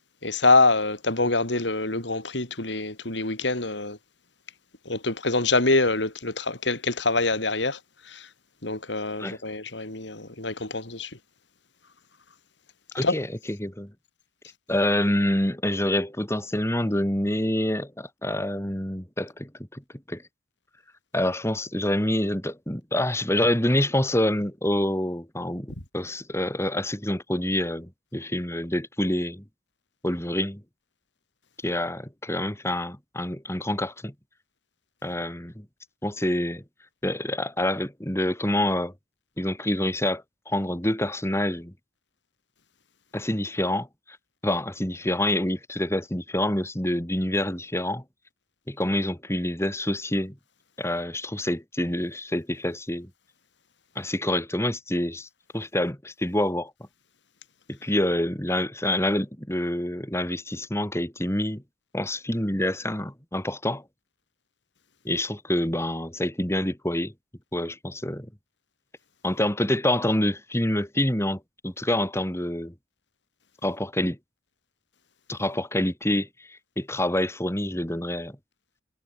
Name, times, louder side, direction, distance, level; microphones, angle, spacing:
voice 1, 0.2-4.0 4.9-7.8 8.1-8.3 8.6-11.2 13.0-13.2, left 3 dB, 70° left, 4.1 m, -25 dB
voice 2, 12.9-13.9 14.7-19.8 20.1-20.2 21.1-29.4 30.0-30.6 31.6-34.1 35.0-35.6 36.0-36.6 37.0-38.9 39.4-41.7 43.1-44.2 44.4-48.0 48.7-50.4 50.8-53.1 53.9-55.3 55.5-56.7 57.7-61.6 61.9-63.8 65.0-67.1 67.5-68.3 69.2-72.7 73.6-74.2 75.3-78.4, left 1 dB, 15° left, 3.1 m, -27 dB
head